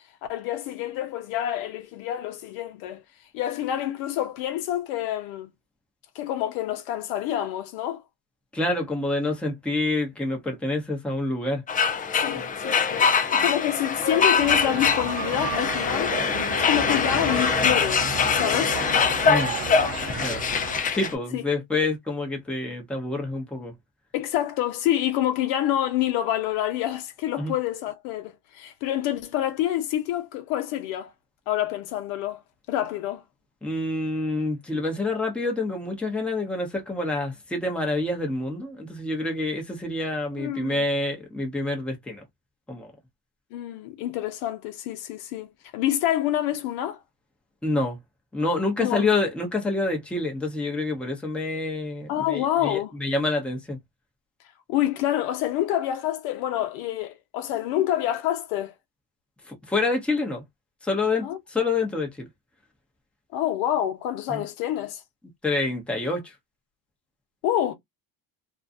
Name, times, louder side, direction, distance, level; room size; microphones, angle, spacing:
voice 1, 0.3-3.0 3.3-5.5 6.1-8.0 12.2-16.2 16.6-18.8 21.3-21.5 24.1-31.1 31.5-32.4 32.7-33.2 40.4-40.9 43.5-47.0 48.8-49.1 52.1-52.9 54.7-58.7 61.2-61.4 63.3-65.0 67.4-67.7, left 12 dB, 75° left, 0.8 m, -27 dB
voice 2, 8.5-11.6 19.2-19.5 20.2-20.4 20.9-23.7 27.4-27.5 33.6-42.2 42.7-42.9 47.6-48.0 48.3-53.8 59.5-60.4 60.8-62.3 64.3-64.4 65.4-66.2, left 2 dB, ahead, 0.7 m, -27 dB
sound 1, 11.7-21.1, left 6 dB, 20° left, 0.3 m, -23 dB
sound 2, 14.4-20.8, right 6 dB, 35° right, 1.0 m, -33 dB
2.6 x 2.2 x 2.5 m
supercardioid pair, 105°, 46 cm